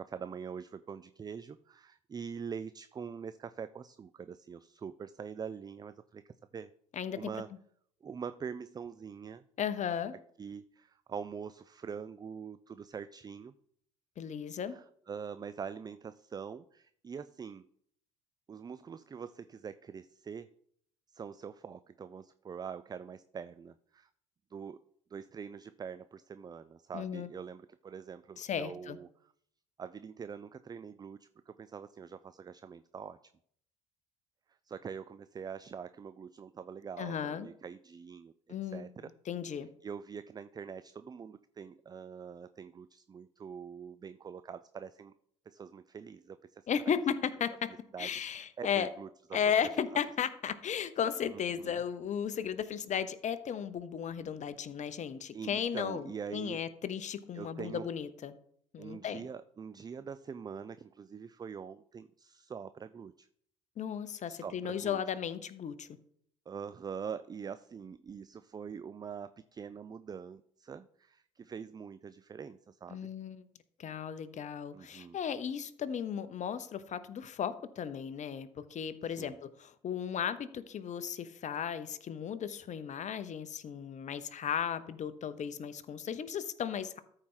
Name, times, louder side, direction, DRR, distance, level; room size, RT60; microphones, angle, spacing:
voice 1, 0.0-6.7 7.1-7.5 8.0-9.4 10.4-13.5 14.7-17.7 18.5-20.5 21.1-24.1 24.5-24.8 25.1-29.1 29.8-33.2 34.7-38.3 38.7-39.1 39.8-45.1 45.5-46.7 47.9-49.7 51.3-51.8 55.3-56.6 57.3-57.9 58.8-63.3 64.3-65.0 66.5-73.1 74.7-75.2 79.1-79.4, right 6 dB, 25° right, 13 dB, 0.4 m, -44 dB
voice 2, 6.9-7.3 9.6-10.1 14.2-14.7 26.9-27.3 28.4-29.0 37.0-37.5 38.5-38.9 39.3-39.7 46.7-47.7 48.0-48.9 49.3-58.3 58.7-59.3 63.8-65.9 72.9-73.4 73.8-87.0, left 8 dB, 45° left, 13 dB, 0.8 m, -35 dB
13.5 x 4.5 x 3.8 m, 0.66 s
hypercardioid pair, 60°, 18 cm